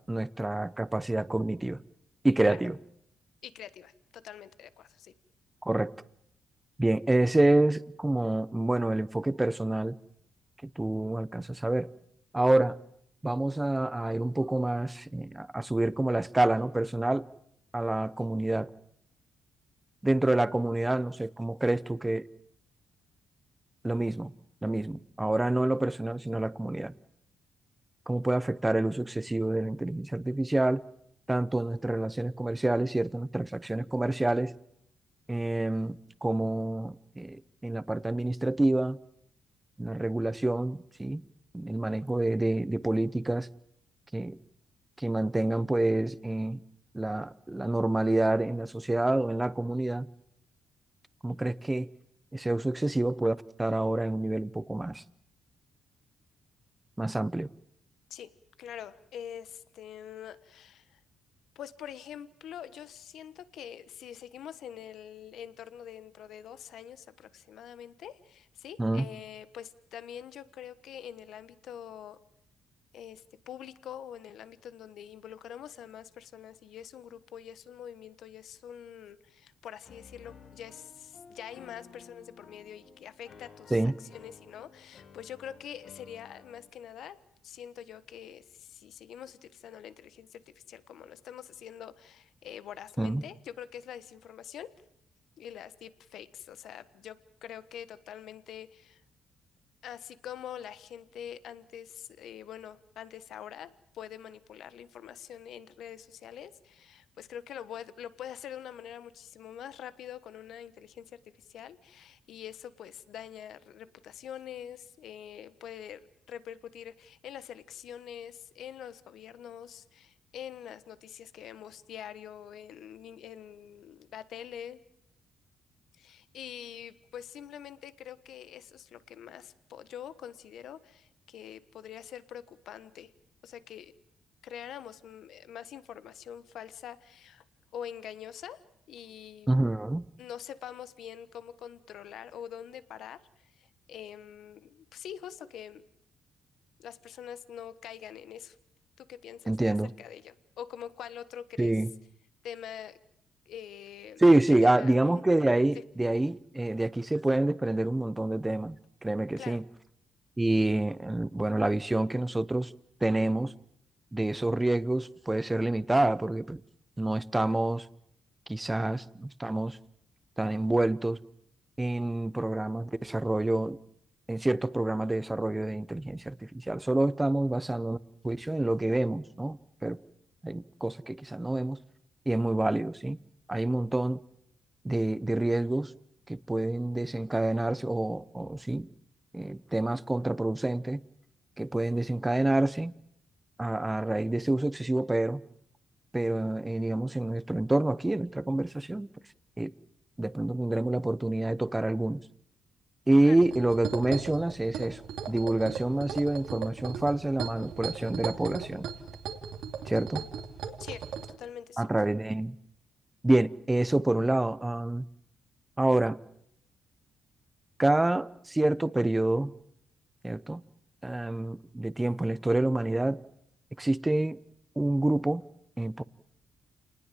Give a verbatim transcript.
nuestra capacidad cognitiva y creativa. Y creativa, totalmente de acuerdo, sí. Correcto. Bien, ese es como, bueno, el enfoque personal que tú alcanzas a ver. Ahora, vamos a, a ir un poco más, eh, a, a subir como la escala, ¿no? Personal a la comunidad. Dentro de la comunidad, no sé, ¿cómo crees tú que lo mismo, lo mismo? Ahora no en lo personal, sino en la comunidad. ¿Cómo puede afectar el uso excesivo de la inteligencia artificial, tanto en nuestras relaciones comerciales, ¿cierto? En nuestras acciones comerciales, eh, como eh, en la parte administrativa, en la regulación, ¿sí? El manejo de, de, de políticas que, que mantengan, pues, eh, la, la normalidad en la sociedad o en la comunidad? ¿Cómo crees que ese uso excesivo puede afectar ahora en un nivel un poco más, más amplio? Sí, claro. Este, pues por ejemplo, yo siento que si seguimos en el entorno de dentro de dos años aproximadamente, ¿sí? Mm. Eh, pues también yo creo que en el ámbito este, público o en el ámbito en donde involucramos a más personas y ya es un grupo, ya es un movimiento, ya es un, por así decirlo, ya es ya hay más personas de por medio y que afecta a tus sí. acciones y no, pues yo creo que sería más que nada, siento yo que si seguimos utilizando la inteligencia artificial como lo estamos haciendo eh, vorazmente, uh-huh. yo creo que es la desinformación y las deepfakes. O sea, yo creo que totalmente, así como la gente antes, eh, bueno, antes ahora puede manipular la información en redes sociales, pues creo que lo puede, lo puede hacer de una manera muchísimo más rápido con una inteligencia artificial, y eso pues daña reputaciones, eh, puede repercutir en las elecciones, en los gobiernos, en las noticias que vemos diario, en, en la tele. Y pues simplemente creo que eso es lo que más yo considero que podría ser preocupante. O sea, que creáramos más información falsa o engañosa y uh-huh. no sepamos bien cómo controlar o dónde parar. Eh, pues sí, justo que las personas no caigan en eso. ¿Tú qué piensas Entiendo. acerca de ello? ¿O como cuál otro crees sí. tema? Eh, sí, sí, ah, digamos que de ahí, sí. de ahí, eh, de aquí se pueden desprender un montón de temas, créeme que claro. sí. Y bueno, la visión que nosotros tenemos de esos riesgos puede ser limitada porque pues, no estamos, quizás, no estamos tan envueltos en programas de desarrollo, en ciertos programas de desarrollo de inteligencia artificial. Solo estamos basando nuestro juicio en lo que vemos, ¿no? Pero hay cosas que quizás no vemos y es muy válido, ¿sí? Hay un montón de, de riesgos que pueden desencadenarse o, o sí, eh, temas contraproducentes que pueden desencadenarse a, a raíz de ese uso excesivo, pero, pero eh, digamos, en nuestro entorno aquí, en nuestra conversación, pues, eh, de pronto tendremos la oportunidad de tocar algunos. Y lo que tú mencionas es eso, divulgación masiva de información falsa y la manipulación de la población, ¿cierto? Sí, totalmente. A través de... Bien, eso por un lado. Um, ahora, cada cierto periodo, ¿cierto? Um, de tiempo en la historia de la humanidad, existe un grupo,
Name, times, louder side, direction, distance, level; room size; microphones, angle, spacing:
voice 1, 0.1-1.8 2.2-2.7 5.6-5.9 6.8-10.0 10.6-11.9 12.3-12.8 13.2-17.2 17.7-18.7 20.0-22.3 23.8-24.3 24.6-26.9 28.1-30.8 31.3-34.5 35.3-39.0 39.8-41.2 41.5-43.5 44.1-44.4 45.0-46.6 46.9-50.1 51.2-51.9 52.3-55.0 57.0-57.5 68.8-69.1 83.7-83.9 93.0-93.2 139.5-140.1 149.5-149.9 151.6-151.9 154.2-159.6 160.4-162.7 163.0-163.5 164.1-166.6 167.0-167.9 168.5-169.8 170.4-171.2 171.8-173.8 174.3-178.0 178.2-180.0 180.4-181.8 182.3-183.2 183.5-184.2 184.8-185.9 186.3-188.9 189.3-191.0 191.6-192.9 193.6-195.4 196.1-199.1 199.6-199.7 200.2-202.2 203.1-205.0 205.3-208.9 209.8-210.2 211.8-212.6 213.2-215.1 215.8-216.2 217.8-219.5 220.2-220.6 221.0-223.2 223.8-224.4 224.8-225.4 225.8-226.0, right 2 dB, 15° right, 0.9 m, -27 dB
voice 2, 3.4-5.1 58.1-58.3 58.6-61.0 61.5-72.2 72.9-87.2 87.4-94.7 95.4-99.0 99.8-124.8 125.9-133.1 133.4-133.9 134.4-137.4 137.7-139.5 140.2-145.8 146.8-148.6 149.0-151.7 152.4-153.0 153.5-154.2 154.6-155.2 159.4-159.6 203.3-203.4 210.8-211.9, left 9 dB, 75° left, 1.3 m, -45 dB
Piano, 79.8-86.7, left 6 dB, 55° left, 2.6 m, -54 dB
sound 1, 203.4-211.3, right 7 dB, 85° right, 2.9 m, -37 dB
28.0 x 20.0 x 7.6 m
cardioid pair, 90°, 0 cm